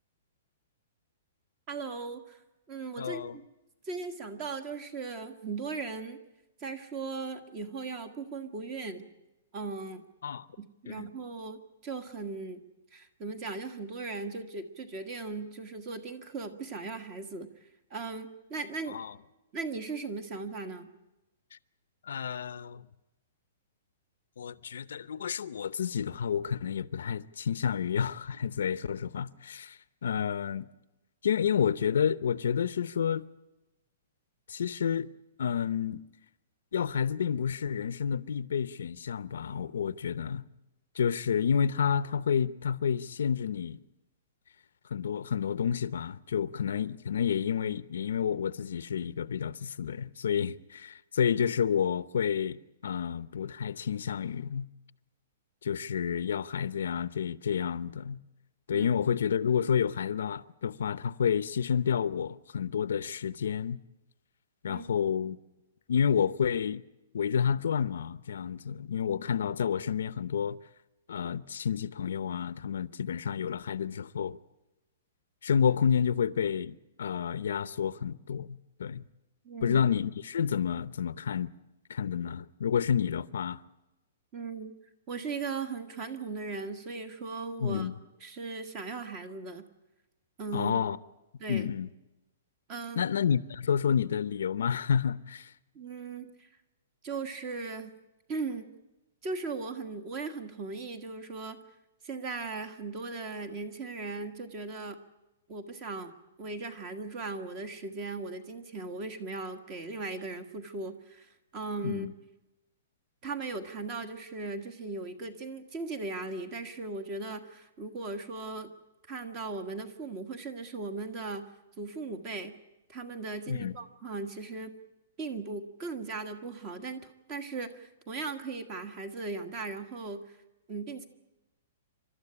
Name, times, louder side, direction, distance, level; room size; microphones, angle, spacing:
voice 1, 1.7-2.4 2.7-3.4 3.8-6.2 6.6-9.1 9.5-10.0 10.6-12.6 12.9-19.0 19.5-20.9 58.7-58.9 64.7-64.8 79.4-79.8 84.3-84.7 85.1-87.9 88.2-89.6 90.4-90.8 91.4-91.7 92.7-93.0 95.7-96.5 97.0-97.9 98.3-98.7 99.2-101.6 102.0-105.0 105.5-106.1 106.4-112.1 113.2-118.7 119.1-121.5 121.8-122.6 122.9-124.7 125.2-130.4 130.7-131.1, right 3 dB, 20° right, 1.5 m, -38 dB
voice 2, 3.0-3.4 10.2-10.5 10.9-11.1 18.9-19.1 22.1-22.9 24.4-30.7 31.2-33.2 34.5-35.1 35.4-36.0 36.7-40.4 41.0-43.8 44.9-54.7 55.6-58.2 58.7-63.8 64.6-65.4 65.9-66.8 67.1-70.6 71.1-74.4 75.4-79.0 79.6-81.5 81.9-83.6 87.6-87.9 90.5-91.0 91.5-91.9 93.0-95.5 111.8-112.1 123.5-123.7, left 7 dB, 70° left, 0.7 m, -30 dB
28.0 x 13.0 x 9.8 m
hypercardioid pair, 175°, 0 cm